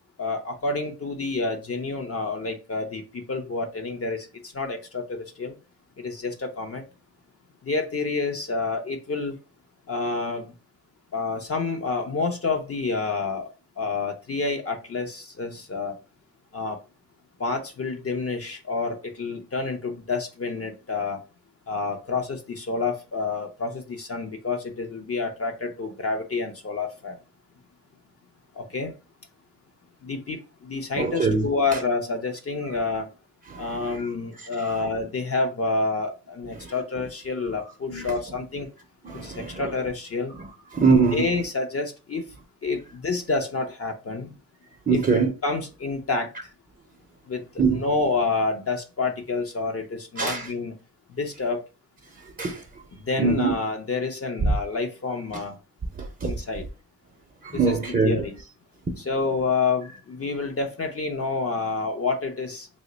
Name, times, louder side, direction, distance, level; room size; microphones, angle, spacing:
voice 1, 0.2-5.5 6.0-6.8 7.6-9.4 9.9-10.4 11.1-13.5 13.8-16.0 16.5-16.8 17.4-21.2 21.7-27.2 28.6-28.9 30.0-33.1 33.6-38.7 39.2-40.3 41.1-42.2 42.6-44.3 44.9-46.3 47.3-47.4 47.7-50.8 51.1-51.6 53.1-55.6 56.2-56.7 57.5-57.8 58.0-58.4 59.0-62.7, left 3 dB, 40° left, 0.5 m, -28 dB
voice 2, 31.0-31.5 33.5-34.0 34.6-34.7 36.6-36.7 37.9-38.2 39.0-39.7 40.4-41.3 44.9-45.3 47.6-47.8 50.2-50.5 52.2-52.6 53.2-53.5 56.0-56.4 57.4-58.2 58.9-59.0, right 4 dB, 25° right, 0.4 m, -24 dB
2.9 x 2.1 x 3.8 m
wide cardioid pair, 120°, 37 cm